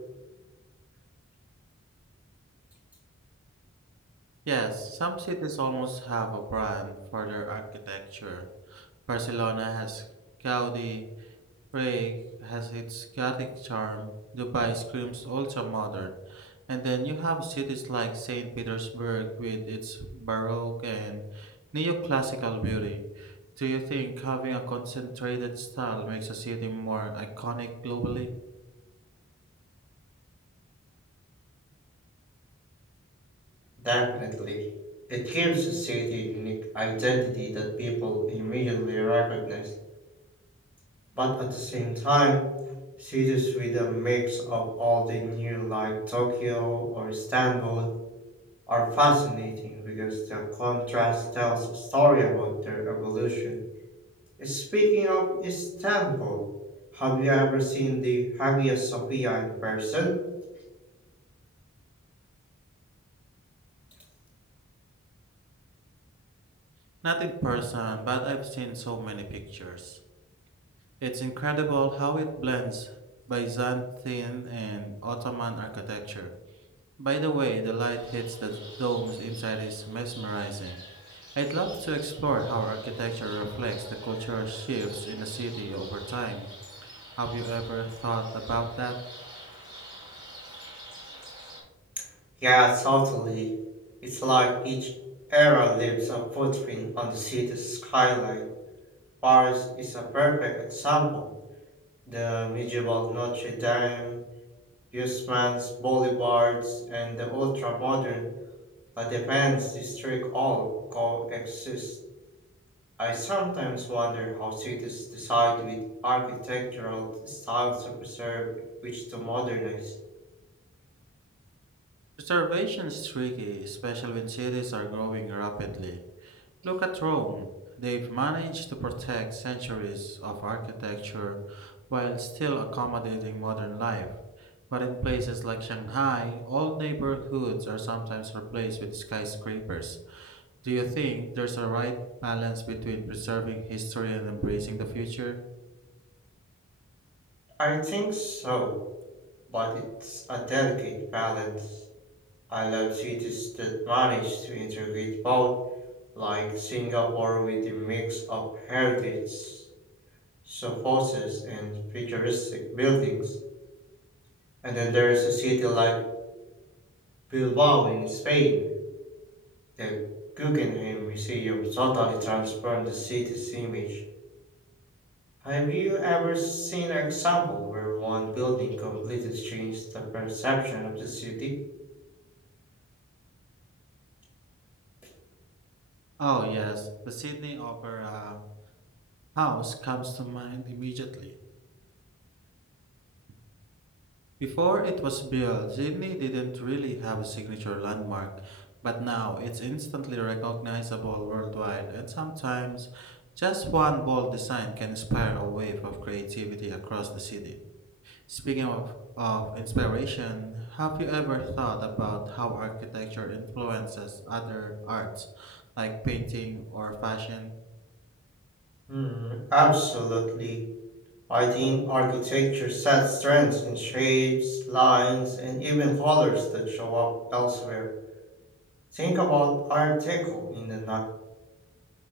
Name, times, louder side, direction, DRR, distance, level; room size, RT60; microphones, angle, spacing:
voice 1, 4.5-8.4 8.7-10.0 10.4-11.0 11.7-28.3 67.0-70.0 71.0-72.9 73.3-76.3 77.0-80.8 81.1-83.8 84.0-86.5 86.9-88.9 122.2-127.5 127.8-134.1 134.4-141.9 142.2-145.4 186.2-188.4 189.4-191.3 194.4-207.6 208.1-217.6, right 3 dB, 80° right, 6 dB, 0.6 m, -31 dB
voice 2, 33.8-34.6 35.1-39.7 41.2-42.5 43.0-47.9 48.7-53.6 54.4-56.4 56.9-60.2 92.4-93.5 94.0-94.9 95.3-98.5 99.2-101.3 102.1-104.2 104.9-108.2 109.0-112.0 113.0-118.5 118.8-119.9 147.6-148.8 149.5-151.6 152.5-155.5 156.2-159.6 160.5-163.3 164.6-166.0 167.3-168.6 169.8-170.0 170.4-174.0 175.4-181.5 218.9-220.6 221.3-227.9 228.9-231.0, right 1 dB, 5° right, -2 dB, 1.7 m, -26 dB
sound 1, 77.9-91.6, equal, 25° right, 2.0 m, -46 dB
7.5 x 5.5 x 2.3 m, 1.1 s
head